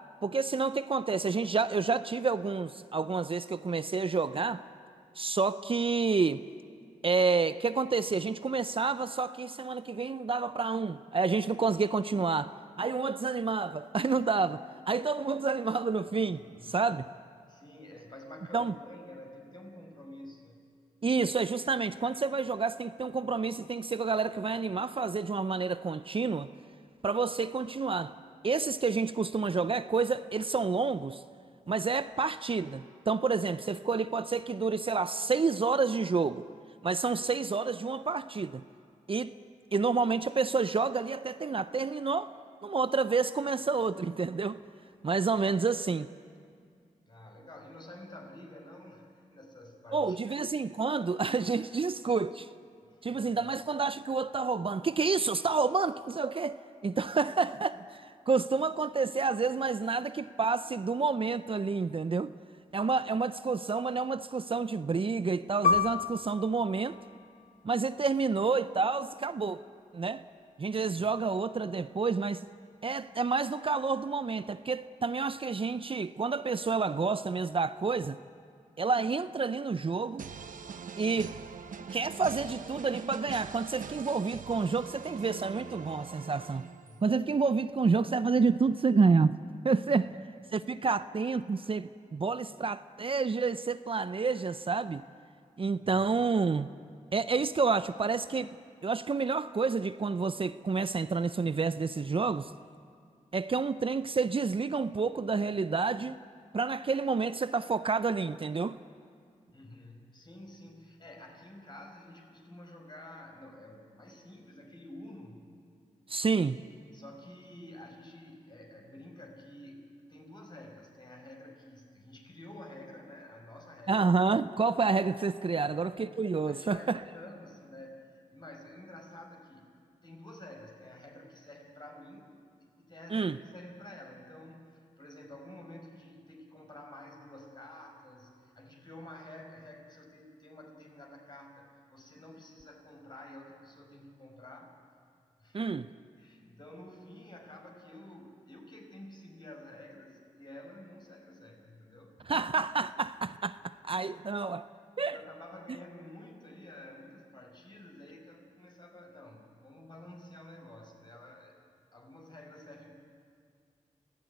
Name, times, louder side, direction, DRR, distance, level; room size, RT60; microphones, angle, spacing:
voice 1, 0.2-4.6 5.2-6.4 7.0-14.6 14.9-17.1 18.5-18.7 21.0-26.5 27.0-28.1 28.4-31.2 31.7-36.4 36.8-38.6 39.1-39.3 39.7-42.3 42.6-44.6 45.0-46.1 49.9-52.5 53.0-62.3 62.7-67.0 67.6-69.6 69.9-70.2 70.6-72.5 72.8-78.2 78.8-80.3 81.0-81.3 81.9-86.6 87.0-89.4 89.6-90.0 90.5-95.0 95.6-96.7 97.1-98.6 98.8-102.5 103.3-106.1 106.5-108.8 116.1-116.6 123.9-127.0 133.1-133.4 145.5-145.9 152.3-154.6 155.0-155.2, right 4 dB, 40° right, 13 dB, 0.6 m, -29 dB
voice 2, 16.3-16.8 17.5-20.6 47.1-50.4 52.8-53.6 70.9-71.1 86.8-87.0 90.0-90.2 95.7-96.1 109.5-115.5 116.9-119.8 120.1-124.1 125.6-125.8 126.5-129.7 130.0-132.3 132.6-144.8 145.4-145.7 146.2-152.5 154.8-161.6 161.9-162.9, left 1 dB, 35° left, 2 dB, 5.3 m, -50 dB
Piano, 65.6-70.7 71.0-71.2 72.0-72.3, left 5 dB, 80° left, 1.0 m, -33 dB
sound 1, 80.2-87.1, right 6 dB, 80° right, 0.9 m, -43 dB
25.5 x 15.5 x 9.5 m, 2.2 s
cardioid pair, 65°, 14 cm